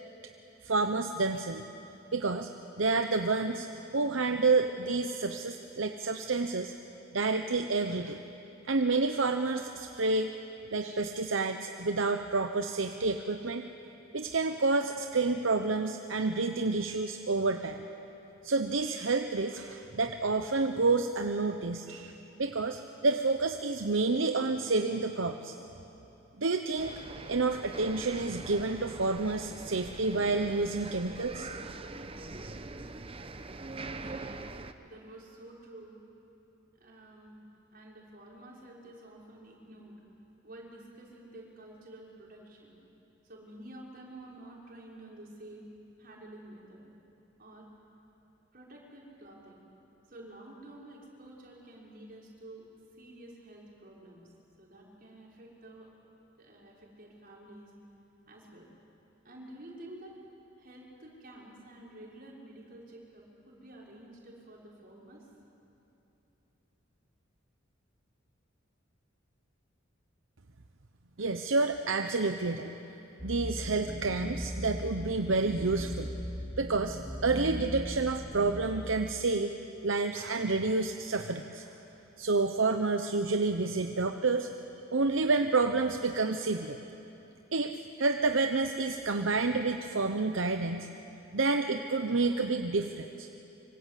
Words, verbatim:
farmers themselves, because they are the ones who handle these subsist- like substances directly every day. And many farmers spray like pesticides without proper safety equipment, which can cause skin problems and breathing issues over time. So this health risk that often goes unnoticed because their focus is mainly on saving the crops. Do you think enough attention is given to farmers' safety while using chemicals? That was so true. Um, and the farmers' health is often ignored while discussing their cultural protection. So many of them are not trained on the safe handling method or protective clothing. So long term exposure can lead us to serious health problems. So that can affect the uh, affect their families as well. And do you think that health camps and regular medical checkup could be arranged for the farmers? Yes, you're absolutely right. These health camps that would be very useful because early detection of problem can save lives and reduce sufferings. So farmers usually visit doctors only when problems become severe. If health awareness is combined with farming guidance, then it could make a big difference.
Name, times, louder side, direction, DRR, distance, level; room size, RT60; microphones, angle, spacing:
voice 1, 0.6-1.6 2.1-2.5 2.8-3.7 3.9-6.7 7.1-8.2 8.7-10.3 10.7-13.6 14.1-17.8 18.4-25.5 26.4-26.9 27.3-31.5 71.2-72.7 73.2-76.1 76.6-79.5 79.8-81.7 82.2-84.5 84.9-86.8 87.5-90.9 91.3-93.3, right 3 dB, 75° right, 6 dB, 0.9 m, -29 dB
sound 1, 26.8-34.7, right 3 dB, 30° right, 0.9 m, -43 dB
voice 2, 33.6-34.5 34.8-36.0 36.8-37.4 37.7-40.0 40.4-42.8 43.2-45.6 46.0-46.8 47.4-47.7 48.5-49.6 50.1-52.6 52.9-54.2 54.6-55.9 56.4-57.7 58.3-58.7 59.2-60.2 60.6-65.3, right 1 dB, 45° right, -3 dB, 5.7 m, -50 dB
sound 2, 73.2-78.7, left 1 dB, ahead, 2.5 m, -38 dB
25.5 x 25.0 x 8.5 m, 2.9 s
head